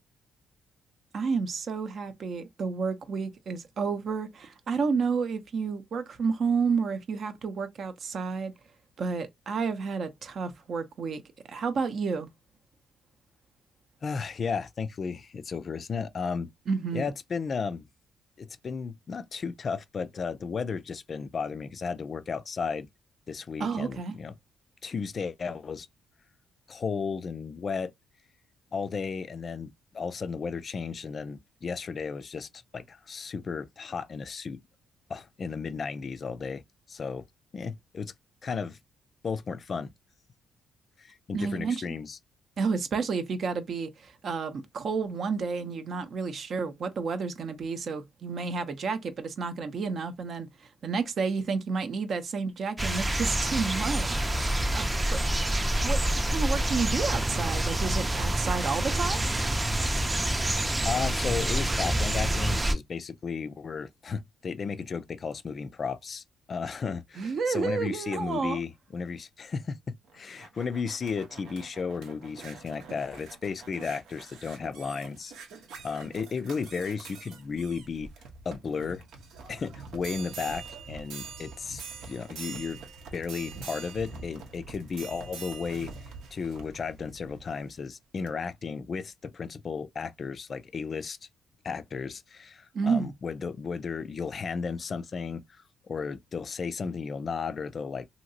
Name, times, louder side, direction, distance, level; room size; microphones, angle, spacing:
voice 1, 1.1-8.5 9.0-11.2 11.5-12.3 16.7-17.1 23.6-24.1 41.3-42.0 42.6-54.3 54.7-55.2 55.8-56.0 56.3-59.2 67.2-68.6 92.7-93.1, right 5 dB, 55° right, 0.7 m, -30 dB
voice 2, 14.0-16.5 16.9-17.9 18.4-22.9 23.3-24.3 24.8-25.9 26.7-27.9 28.7-34.6 35.1-36.6 36.9-37.2 37.5-38.1 38.4-38.8 39.2-39.9 41.0-42.2 60.8-69.8 70.1-75.3 75.8-78.1 78.4-79.0 79.5-82.8 83.1-91.2 91.6-98.1, left 5 dB, 45° left, 0.4 m, -34 dB
sound 1, 52.8-62.7, right 1 dB, 15° right, 0.5 m, -27 dB
sound 2, 70.0-87.7 88.3-88.4, right 5 dB, 85° right, 0.9 m, -45 dB
2.9 x 2.8 x 2.7 m
cardioid pair, 90°, 0 cm